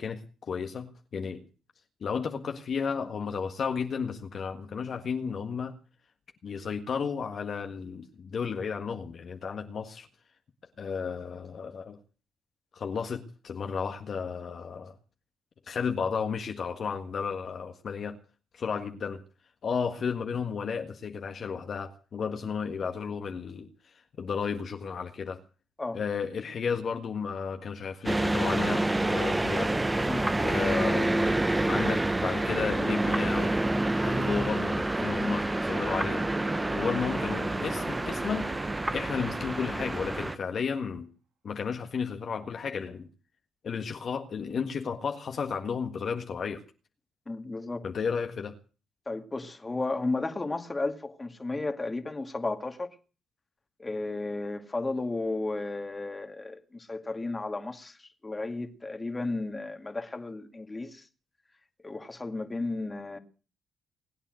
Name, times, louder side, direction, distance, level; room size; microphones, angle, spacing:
voice 1, 0.0-1.4 2.0-5.7 6.4-10.1 10.8-12.0 12.7-14.9 15.7-18.2 18.5-19.2 19.6-23.7 24.2-25.4 25.9-29.7 30.4-33.6 34.0-36.2 36.7-41.1 41.4-43.1 43.6-46.6 47.8-48.5, left 6 dB, 50° left, 1.7 m, -33 dB
sound 1, 28.0-40.4, right 2 dB, 15° right, 1.0 m, -28 dB
sound 2, 35.7-39.6, right 7 dB, 75° right, 2.0 m, -44 dB
voice 2, 47.3-47.9 49.1-52.9 53.8-61.1 61.8-63.2, left 2 dB, 20° left, 2.1 m, -34 dB
21.0 x 8.9 x 7.8 m
cardioid pair, 90°, 0 cm